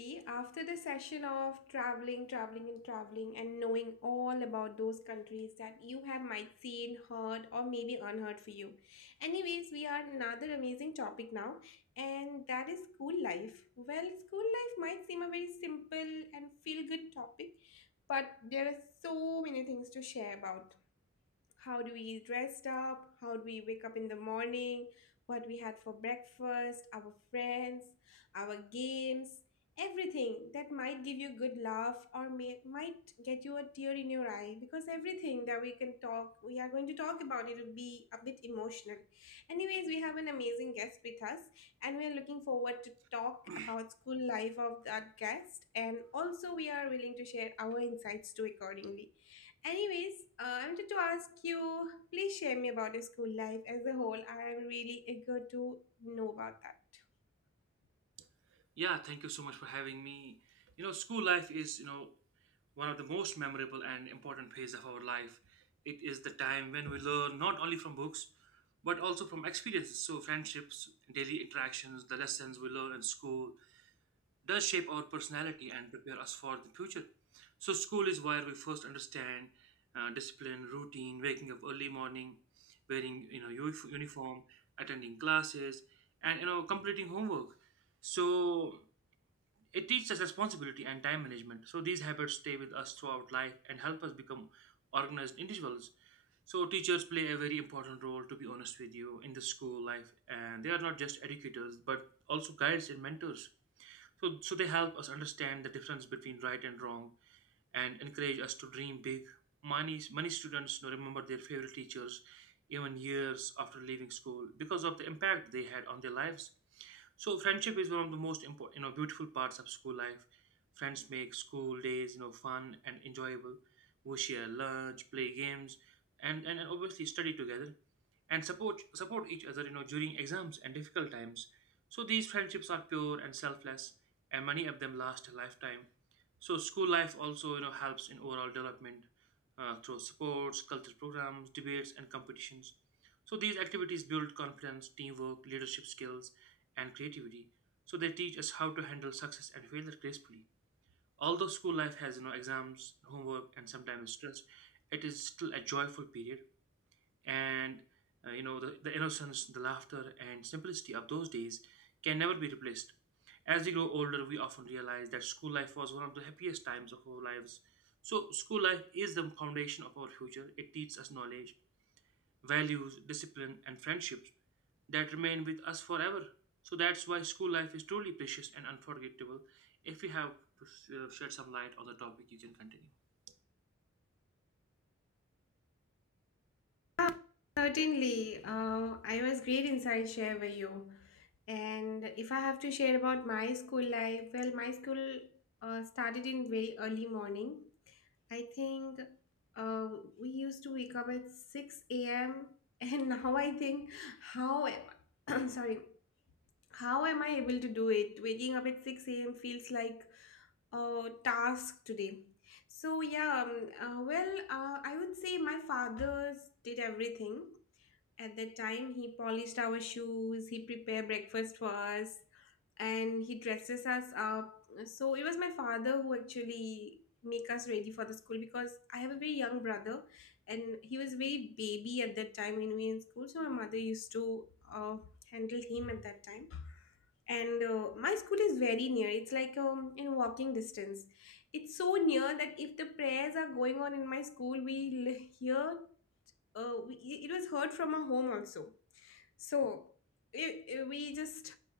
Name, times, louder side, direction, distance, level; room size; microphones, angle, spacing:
voice 1, 0.0-17.8 18.1-20.7 21.6-24.9 25.3-29.4 29.8-45.5 45.7-56.7 187.0-187.1 187.6-195.3 195.6-197.7 198.3-199.2 199.6-202.5 202.8-205.0 205.3-206.0 206.7-210.4 210.7-217.6 218.2-222.4 222.8-236.7 237.3-245.9 246.5-248.7 249.0-249.9 250.3-251.6, left 5 dB, 80° left, 0.4 m, -38 dB
voice 2, 58.8-60.4 60.8-62.1 62.8-65.4 65.9-68.3 68.8-73.5 74.4-77.1 77.3-82.3 82.6-85.8 86.2-87.5 88.0-88.8 89.7-96.2 96.5-103.5 103.8-107.4 107.7-109.4 109.6-116.5 116.8-120.2 120.8-123.6 124.0-125.8 126.2-127.7 128.3-131.5 131.9-133.9 134.3-135.8 136.4-139.0 139.6-142.7 143.3-147.4 147.9-150.4 151.2-156.4 157.2-157.8 158.2-162.8 163.3-167.6 168.0-171.5 172.4-174.2 174.9-176.3 176.7-180.3 180.6-182.9, right 6 dB, 70° right, 0.4 m, -39 dB
5.3 x 2.2 x 3.4 m
head